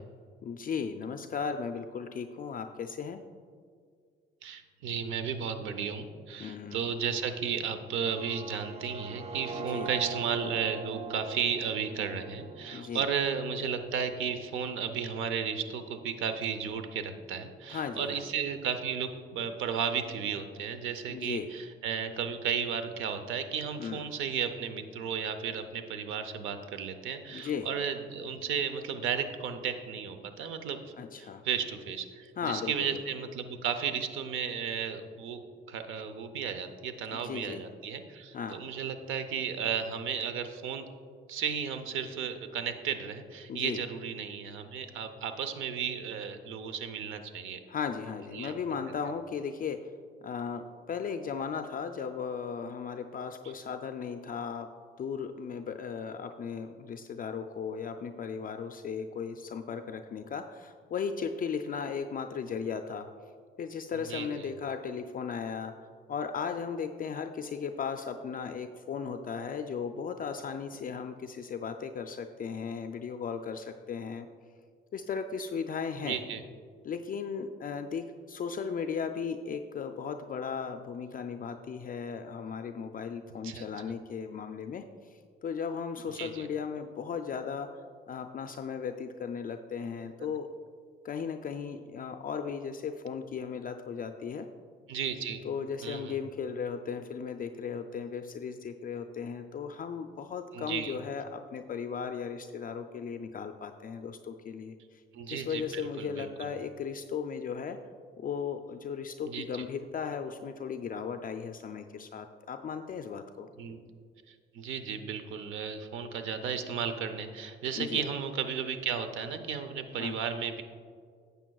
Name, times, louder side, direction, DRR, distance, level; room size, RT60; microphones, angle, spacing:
voice 1, 0.4-3.2 6.4-6.8 9.5-9.9 12.7-13.0 17.7-18.2 21.1-21.5 23.8-24.0 27.3-27.7 31.0-31.4 32.4-33.0 37.1-37.7 38.3-38.6 43.5-43.8 47.7-49.8 50.2-54.7 55.0-63.1 63.6-65.7 66.1-74.3 74.9-76.2 76.8-87.7 88.1-90.5 91.0-94.5 95.4-105.0 105.3-107.8 108.2-113.5 117.8-118.0 120.0-120.2, left 6 dB, 45° left, 6 dB, 0.4 m, -36 dB
voice 2, 4.4-30.8 31.2-35.4 35.7-40.8 41.3-47.6 48.3-48.5 63.9-64.5 76.0-76.4 83.4-83.7 86.1-86.5 90.2-90.3 94.9-95.4 95.8-96.2 100.5-101.0 105.1-106.3 109.3-109.6 113.6-113.8 114.3-120.6, right 7 dB, 85° right, 9 dB, 0.7 m, -34 dB
sound 1, 7.9-13.9, right 5 dB, 30° right, 0.5 m, -42 dB
12.0 x 8.2 x 2.3 m, 2.1 s
cardioid pair, 90°, 20 cm